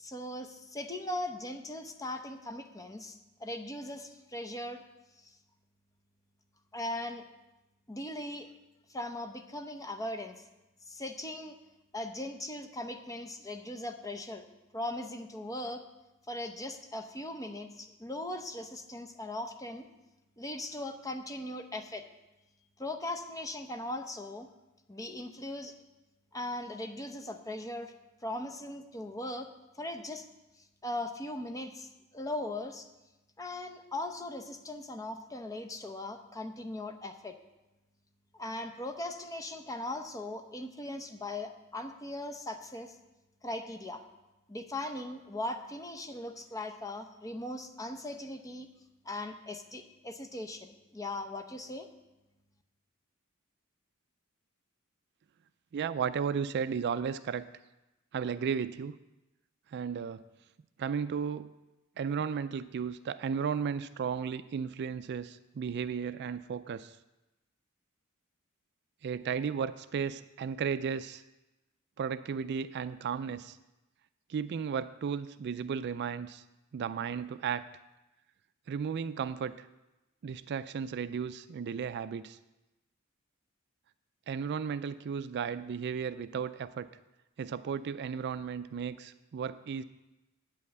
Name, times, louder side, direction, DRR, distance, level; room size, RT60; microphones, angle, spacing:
voice 1, 0.0-4.8 5.2-5.4 6.7-7.2 7.9-8.5 8.9-10.3 10.9-11.6 11.9-14.4 14.7-15.8 16.3-19.9 20.4-22.0 22.8-24.5 24.9-25.7 26.3-27.9 28.2-29.5 29.8-30.3 30.8-32.9 33.4-37.4 38.3-42.9 43.4-44.0 44.5-48.7 49.0-51.9, left 1 dB, 15° left, 7 dB, 0.8 m, -39 dB
voice 2, 55.7-57.5 58.1-59.0 59.7-60.2 60.8-61.5 62.0-67.0 69.0-71.2 72.0-73.6 74.3-76.4 76.7-77.7 78.7-79.7 80.2-82.4 84.3-86.9 87.4-89.8, right 6 dB, 50° right, 13 dB, 0.3 m, -34 dB
9.0 x 5.6 x 8.1 m, 1.0 s
head